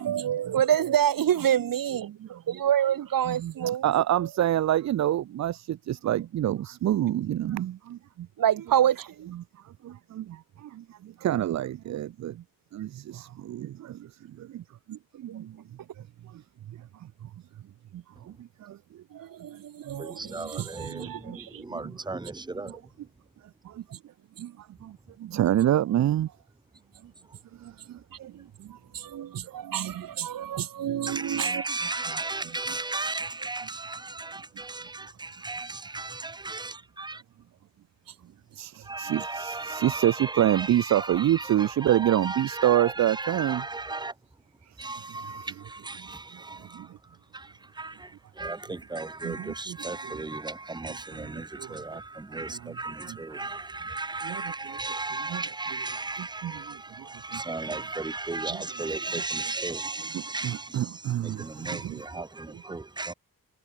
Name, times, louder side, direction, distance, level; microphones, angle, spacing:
voice 1, 0.0-4.3 8.4-9.3 9.8-10.0 14.9-15.0 15.3-15.7 17.2-17.3 19.1-21.6 23.9-24.0 27.8-31.6, right 10 dB, 65° right, 1.4 m, -28 dB
voice 2, 3.3-8.3 9.8-12.4 12.7-14.6 15.2-15.4 16.3-16.4 16.7-16.8 17.9-18.8 19.8-19.9 21.2-21.4 23.6-23.8 24.4-24.5 24.8-26.3 27.6-28.3 28.6-28.7 29.4-29.6 29.9-30.1 38.6-38.7 39.0-43.6 44.8-44.9 46.7-46.9 49.2-49.8 51.6-51.7 54.3-54.4 55.3-55.4 56.4-56.5 60.4-61.9, right 12 dB, 50° right, 0.5 m, -27 dB
voice 3, 20.0-22.9 27.2-27.4 31.1-37.2 38.9-44.2 44.8-63.1, right 3 dB, 10° right, 1.2 m, -35 dB
wide cardioid pair, 130°, 36 cm